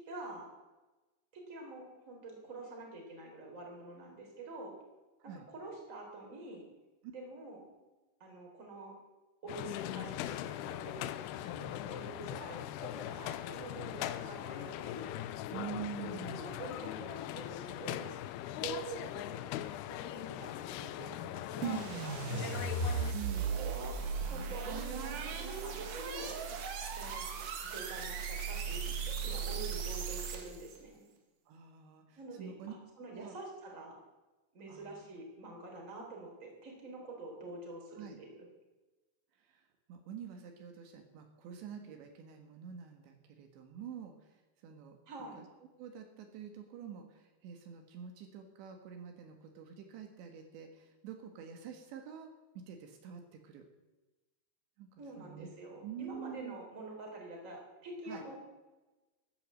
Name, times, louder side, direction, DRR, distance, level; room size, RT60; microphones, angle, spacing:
voice 1, 0.0-0.5 1.3-4.7 5.2-6.6 7.1-7.6 8.2-9.0 9.4-11.1 11.4-15.2 15.5-15.7 16.2-18.1 18.5-19.5 19.9-22.6 23.5-24.0 24.2-26.4 27.0-27.3 27.7-31.0 32.2-34.0 34.5-38.5 45.1-45.4 55.0-58.6, right 2 dB, 20° right, 0 dB, 3.5 m, -47 dB
Office Room Sound Fx, 9.5-23.1, left 12 dB, 80° left, 2.4 m, -40 dB
voice 2, 15.5-16.5 22.3-22.5 23.1-23.5 31.5-32.7 33.1-33.4 34.7-35.0 38.0-38.2 39.4-45.4 45.8-52.3 52.6-53.7 54.8-54.9 55.2-55.5 55.8-56.6 58.1-58.3, right 8 dB, 80° right, 4 dB, 3.7 m, -47 dB
sound 1, 21.6-30.7, right 5 dB, 60° right, 2.5 m, -37 dB
13.5 x 11.0 x 7.6 m, 1.1 s
omnidirectional pair, 5.1 m